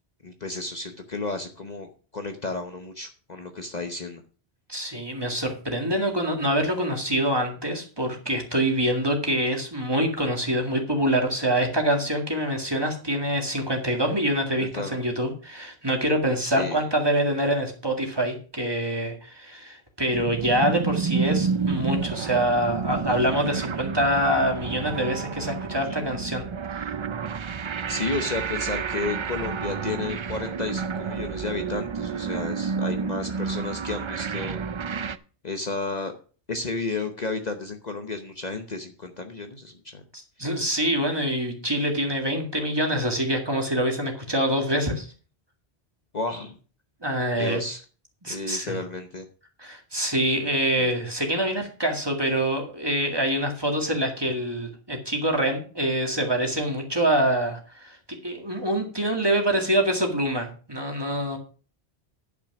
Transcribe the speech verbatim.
Y pues eso siento que lo hace como conectar a uno mucho con lo que está diciendo. Sí, me sorprende no, cono- no haberlo conocido antes porque estoy viendo que es muy conocido, es muy popular. O sea, esta canción que me mencionas tiene cincuenta y dos millones de vistas en Brutal. YouTube. No quiero pensar Sí, cuántas debe tener en Spotify, que... pero ya de por sí es mucho. O sea, ha- hablamos de cincuenta millones de veces que se ha escuchado esta canción. sí, o sea, pensar que Colombia tiene cuarenta y cinco millones de habitantes, o sea, es- hay más personas que han visto esa, ese video que habitantes en Colombia, es mucha gente, cincuenta millones es mucha gente. Sí, bueno, y Chile tiene veinte millones, así que es como si lo hubiesen escuchado dos veces. ¡Wow! Eh, Dios, sí, sí. literalmente. Sí, eh, sé que no viene al caso, pero eh, hay unas fotos en las que el, el chico Ren eh, se parece mucho a... ti- eh, un, tiene un leve parecido a Peso Pluma. No, no.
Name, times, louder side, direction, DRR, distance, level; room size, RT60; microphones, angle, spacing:
voice 1, 0.2-4.2 14.6-15.0 16.4-16.8 25.9-26.0 27.9-34.6 35.4-36.1 36.5-40.0 46.1-46.6 47.4-47.8 48.3-49.2 50.8-50.9, left 3 dB, 40° left, 6 dB, 1.0 m, -32 dB
voice 2, 4.7-26.4 26.7-26.9 40.4-45.1 47.0-47.6 48.2-48.8 49.6-58.0 58.2-61.4, right 1 dB, 20° right, 3 dB, 2.0 m, -25 dB
sound 1, 20.1-35.2, right 5 dB, 50° right, 0.3 m, -30 dB
10.5 x 6.1 x 5.9 m, 0.38 s
omnidirectional pair, 1.1 m